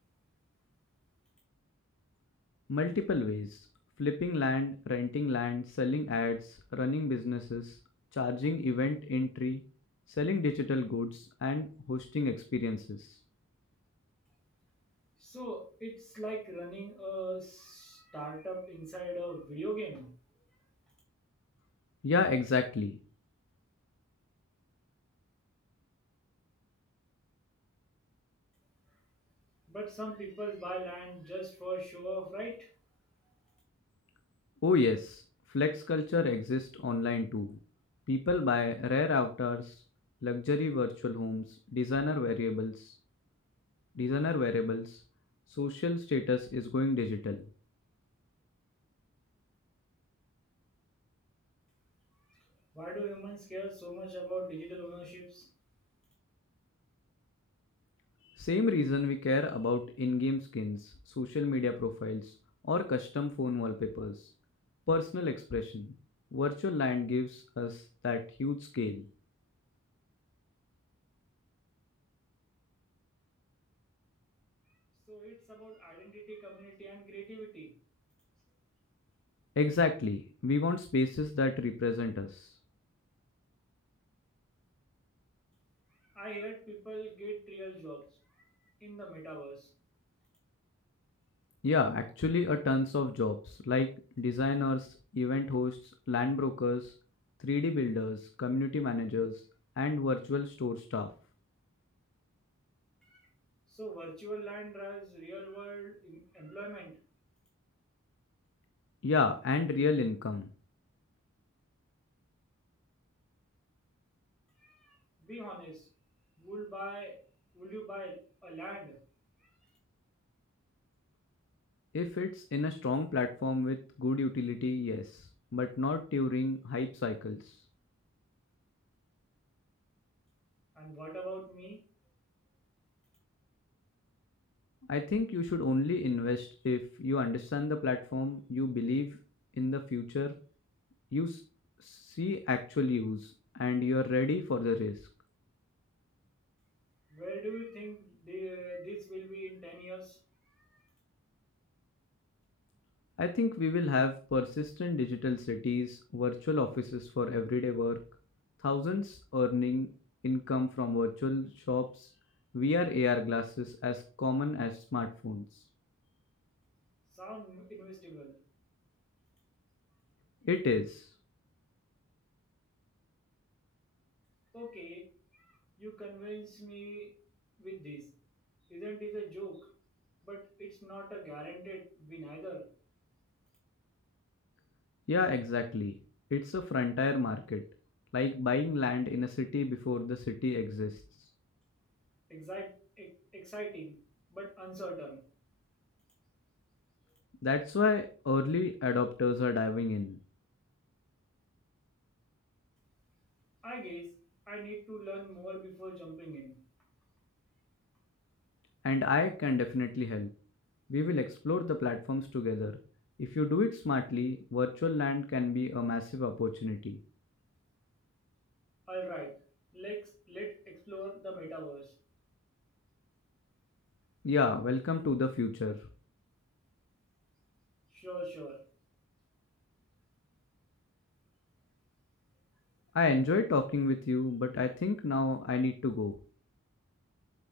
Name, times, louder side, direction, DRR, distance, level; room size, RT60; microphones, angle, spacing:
voice 1, 2.7-3.7 4.0-7.8 8.1-9.6 10.1-13.2 22.0-23.0 34.6-35.2 35.5-37.6 38.1-39.8 40.2-43.0 43.9-45.0 45.5-47.5 58.3-62.3 62.6-64.3 64.9-66.0 66.3-69.1 79.6-82.6 91.6-93.9 94.2-96.9 97.4-99.4 99.8-101.1 109.0-110.5 121.9-127.6 134.9-139.2 139.6-140.4 141.1-141.4 141.8-145.1 153.2-158.0 158.6-159.9 160.2-162.1 162.5-165.6 170.4-171.1 185.1-185.9 186.3-187.6 188.1-191.0 197.4-200.2 208.8-210.3 210.9-212.8 213.2-217.0 224.2-225.9 232.9-236.2, left 3 dB, 55° left, 9 dB, 0.4 m, -31 dB
voice 2, 15.2-20.1 29.7-32.7 52.7-55.5 75.1-77.7 86.1-88.0 88.8-89.7 103.1-103.3 103.7-106.9 114.6-115.9 116.4-117.2 117.5-119.0 130.7-131.8 147.1-150.2 167.1-168.3 174.5-175.0 175.8-177.1 177.6-178.0 178.7-179.6 180.2-182.6 192.3-192.7 193.0-194.0 194.3-195.2 203.6-204.1 204.5-206.5 218.9-219.3 219.7-220.0 220.3-221.9 227.9-228.6, right 1 dB, 5° left, -3 dB, 2.6 m, -42 dB
7.5 x 6.9 x 2.5 m, 0.40 s
head